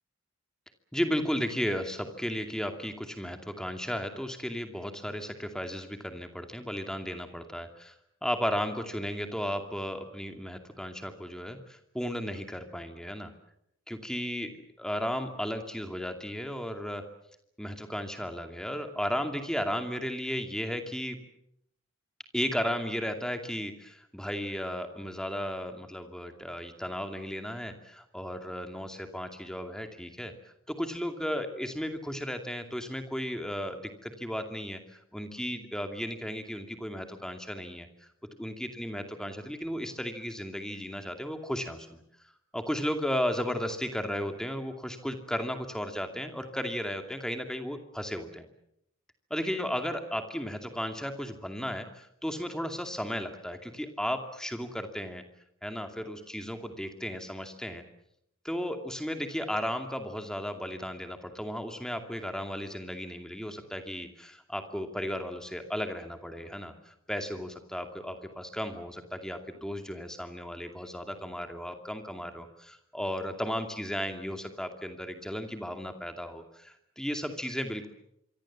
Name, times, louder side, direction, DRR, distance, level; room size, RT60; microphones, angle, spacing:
voice 1, 0.9-7.9 8.2-13.3 13.9-14.5 14.8-17.0 17.6-21.2 22.3-30.3 30.7-37.9 38.4-42.0 42.5-48.5 49.3-55.2 55.6-57.8 58.4-77.9, equal, 5° left, 6 dB, 2.5 m, -34 dB
26.5 x 24.0 x 7.5 m, 0.77 s
head